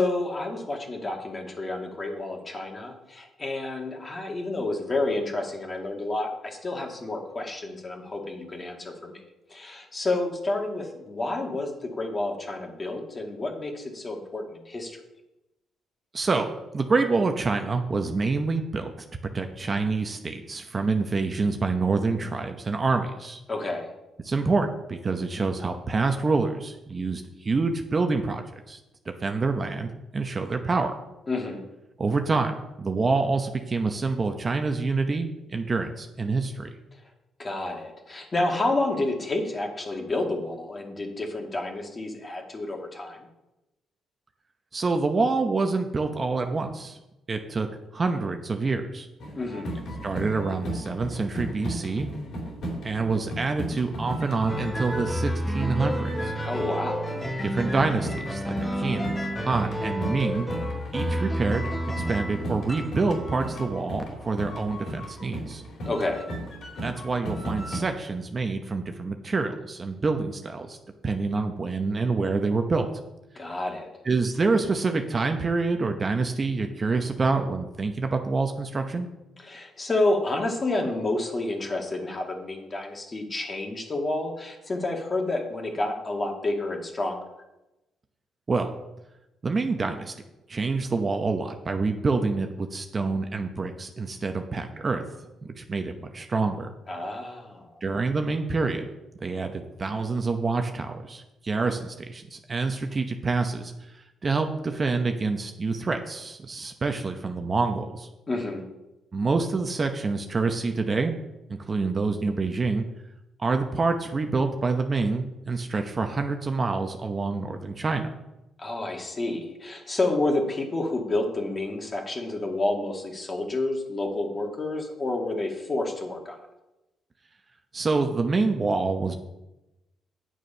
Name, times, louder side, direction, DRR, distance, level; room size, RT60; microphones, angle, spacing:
voice 1, 0.0-9.1 9.5-15.0 23.5-23.9 31.3-31.6 37.4-43.3 49.4-49.7 56.4-57.0 65.9-66.2 73.4-73.9 79.4-87.2 96.9-97.7 108.3-108.7 118.6-126.4, left 2 dB, 30° left, 1 dB, 2.0 m, -29 dB
voice 2, 16.1-16.5 16.7-18.9 19.3-23.4 24.2-28.8 29.1-30.9 32.0-36.7 44.7-47.0 47.3-47.7 47.9-49.1 50.0-52.1 52.8-56.3 57.4-60.5 60.9-65.6 66.8-70.8 71.0-72.9 74.0-79.1 88.5-88.7 89.4-90.1 90.5-95.0 95.4-96.7 97.8-98.9 99.2-108.1 109.1-111.2 111.5-112.8 113.4-118.1 127.7-129.2, right 3 dB, 35° right, 5 dB, 0.8 m, -27 dB
sound 1, 49.2-56.8 57.1-67.8, right 1 dB, 70° left, 3.1 m, -36 dB
sound 2, 54.5-64.0, equal, 5° left, 1.1 m, -31 dB
9.1 x 6.6 x 5.5 m, 0.96 s
cardioid pair, 90°, 0 cm